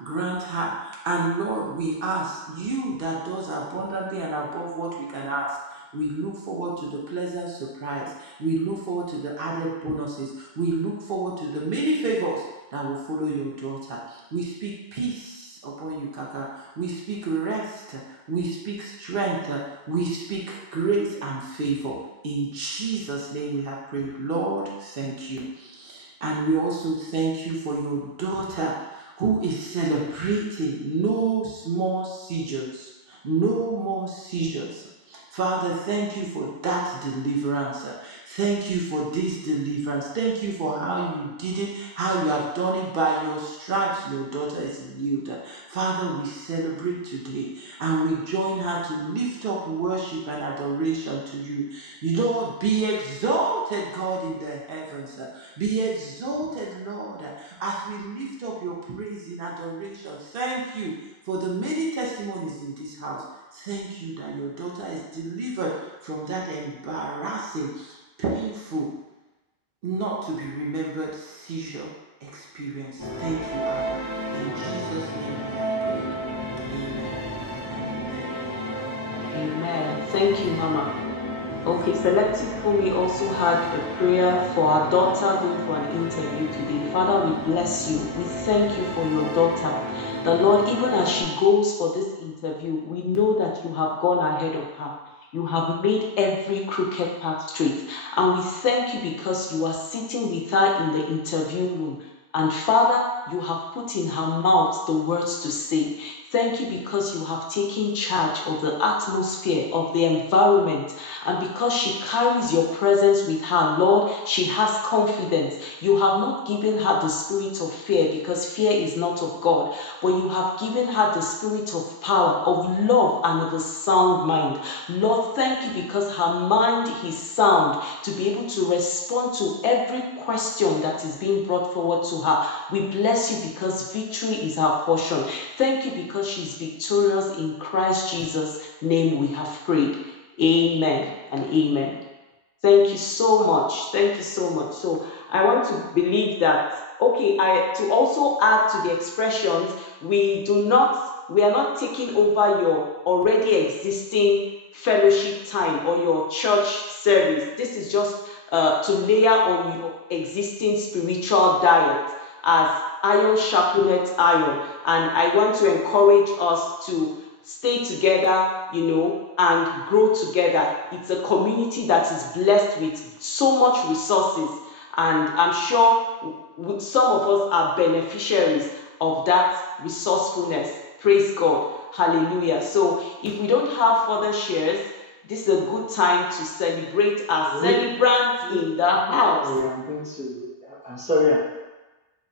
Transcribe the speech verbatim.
Grant her. And Lord, we ask you that does abundantly and above what we can ask. We look forward to the pleasant surprise. We look forward to the added bonuses. We look forward to the many favors that will follow your daughter. We speak peace upon you, Kaka. We speak rest. We speak strength. We speak grace and favor. In Jesus' name we have prayed. Lord, thank you. And we also thank you for your daughter who is celebrating no small seizures, no more seizures. Father, thank you for that deliverance. Thank you for this deliverance. Thank you for how you did it, how you have done it. By your stripes, your daughter is healed. Father, we celebrate today and we join her to lift up worship and adoration to you. Lord, be exalted, God, in the heavens. Be exalted, Lord, as we lift up your praise in adoration. Thank you for the many testimonies in this house. Thank you that your daughter is delivered from that embarrassing, painful, not to be remembered seizure experience. Thank you, Abba. In Jesus' name we pray. Amen. Amen. Thank you, Mama. Okay, Selective Pumi also had a prayer for our daughter going for an interview today. Father, we bless you. We thank you for your daughter. The Lord, even as she goes for this interview, we know that you have gone ahead of her. You have made every crooked path straight. And we thank you because you are sitting with her in the interview room. And Father, you have put in her mouth the words to say. Thank you because you have taken charge of the atmosphere, of the environment. And because she carries your presence with her, Lord, she has confidence. You have not given her the spirit of fear, because fear is not of God. But you have given her the spirit of power, of love, and of a sound mind. Lord, thank you because her mind is sound to be able to respond to every question that is being brought forward to her. We bless you because victory is our portion. Thank you because she's victorious in Christ Jesus' name we have prayed. Amen and amen. Thank you so much. Thank you so much. So I want to believe that, okay, I to also add to the expressions, we do not, we are not taking over your already existing fellowship time or your church service. This is just uh, to layer on your existing spiritual diet as iron sharpeneth iron. And I want to encourage us to stay together, you know, and grow together. It's a community that is blessed with so much resources, and I'm sure some of us are beneficiaries of that resourcefulness. Praise God. Hallelujah. So if we don't have further shares, this is a good time to celebrate our celebrants in the house. I'm going to, I'm sorry.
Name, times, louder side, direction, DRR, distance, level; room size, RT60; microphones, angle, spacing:
voice 1, 0.0-12.4 12.7-22.0 22.2-60.9 61.3-63.2 63.5-68.9 69.8-71.9 72.2-74.0 74.3-76.1 76.7-77.2 77.7-78.3 80.2-80.3 81.5-81.9, right 3 dB, 60° right, -3 dB, 0.8 m, -29 dB
sound 1, 73.0-91.2, equal, 25° left, 0.6 m, -31 dB
voice 2, 79.3-80.9 81.6-94.9 95.3-101.9 102.3-138.5 138.8-139.9 140.4-142.0 142.6-146.6 147.0-150.9 151.3-154.4 154.7-162.0 162.4-162.7 163.0-167.1 167.6-172.9 173.2-175.9 176.2-176.3 176.6-178.6 179.0-179.4 179.8-180.7 181.0-181.6 181.9-184.8 185.3-189.4, left 4 dB, 85° left, 0 dB, 0.9 m, -22 dB
voice 3, 187.5-187.8 188.5-188.6 189.4-191.4, left 2 dB, 10° right, -6 dB, 0.4 m, -24 dB
3.0 x 2.2 x 3.8 m, 1.1 s
omnidirectional pair, 1.1 m